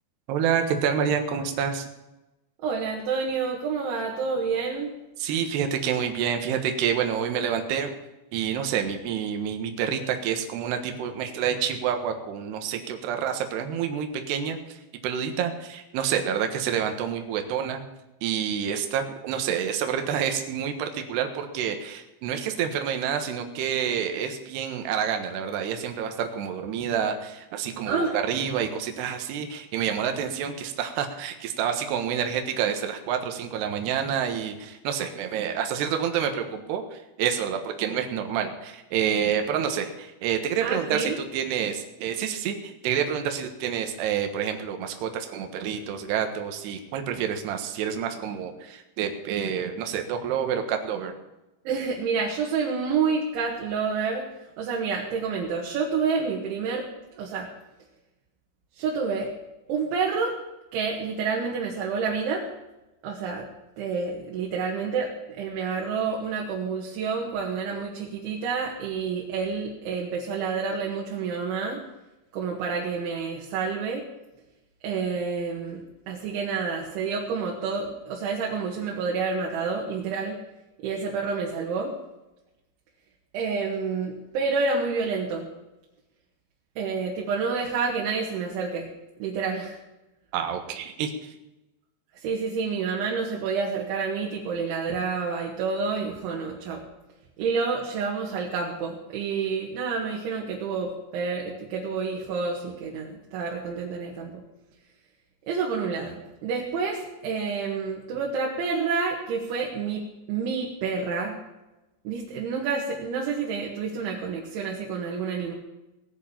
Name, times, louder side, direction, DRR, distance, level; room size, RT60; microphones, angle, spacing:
voice 1, 0.3-1.9 5.2-7.9 8.3-14.8 15.0-17.8 18.2-51.1 90.3-91.1, right 8 dB, 70° right, 5 dB, 3.3 m, -28 dB
voice 2, 2.6-5.0 27.9-28.2 40.6-41.2 51.7-54.3 54.6-56.9 57.2-57.5 58.8-59.3 59.7-60.4 60.7-62.4 63.0-63.5 63.8-71.8 72.3-74.0 74.8-80.4 80.8-81.9 83.3-85.5 86.8-88.9 89.2-89.8 92.2-96.8 97.4-104.4 105.5-110.0 110.3-111.4 112.1-115.5, right 5 dB, 85° right, -2 dB, 4.2 m, -28 dB
19.0 x 6.7 x 8.7 m, 0.99 s
omnidirectional pair, 5.2 m